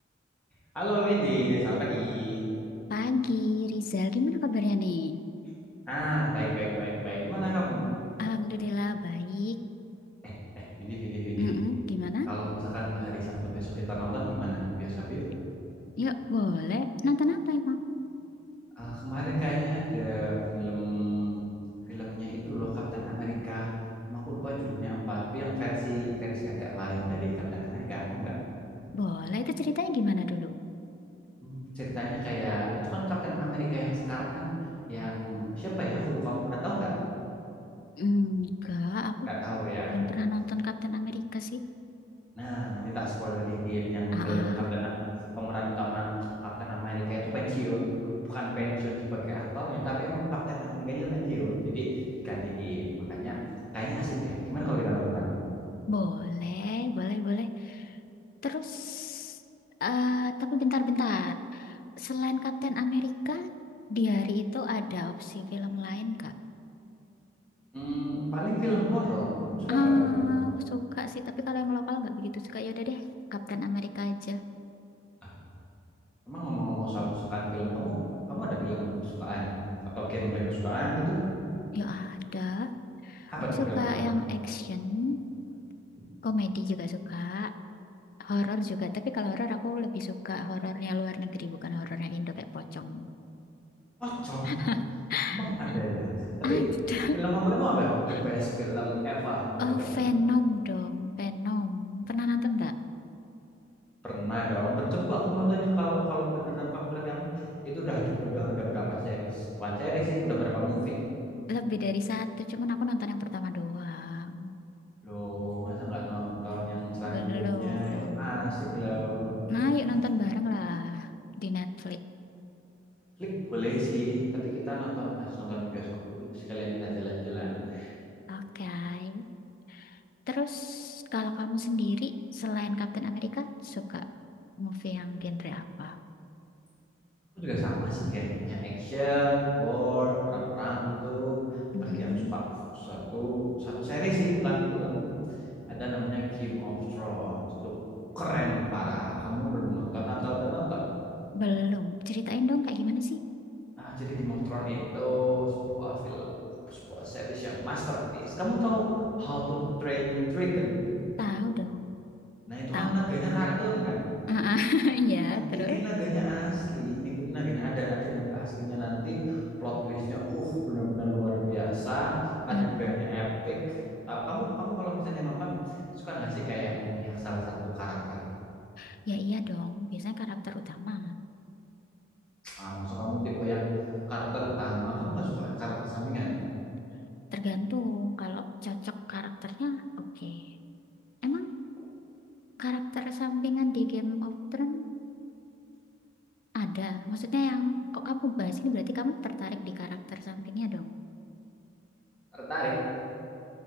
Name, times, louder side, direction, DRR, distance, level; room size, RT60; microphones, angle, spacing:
voice 1, 0.7-2.5 5.9-7.9 10.2-11.5 12.3-15.2 18.8-21.5 21.9-23.7 24.1-28.3 31.4-34.5 34.9-36.9 39.2-40.0 42.3-45.0 45.4-53.4 53.7-55.4 67.7-70.3 75.2-75.3 76.3-78.0 78.3-79.5 80.0-81.2 83.3-84.1 94.0-94.5 95.3-96.7 97.1-100.0 104.0-110.9 115.0-119.9 123.2-127.9 137.4-142.4 142.7-145.1 145.7-147.7 148.2-150.9 153.8-160.8 162.5-164.1 165.2-172.2 172.5-173.8 174.1-175.8 176.0-178.2 182.4-183.7 184.1-186.3 202.3-202.7, equal, 5° left, -8 dB, 1.9 m, -31 dB
voice 2, 2.9-5.2 8.2-9.5 11.4-12.3 16.0-17.8 28.9-30.5 38.0-39.3 39.9-41.6 44.1-44.7 55.9-58.0 58.4-59.4 59.8-63.5 63.9-66.3 69.7-73.0 73.3-74.4 81.7-82.7 83.0-83.3 83.6-85.2 86.2-87.5 88.2-93.1 94.4-94.8 95.1-95.5 96.4-97.2 98.1-98.2 99.6-102.7 111.5-114.5 117.0-118.5 119.5-121.1 121.4-122.0 128.3-129.2 129.7-130.0 130.3-134.0 134.6-136.0 141.7-142.3 151.3-153.2 161.2-161.9 162.7-163.0 164.3-165.8 172.5-172.9 178.8-181.2 187.3-189.8 190.2-190.5 191.2-191.5 192.6-194.9 196.5-200.9, left 3 dB, 45° left, 11 dB, 0.3 m, -31 dB
9.4 x 4.0 x 6.6 m, 2.8 s
head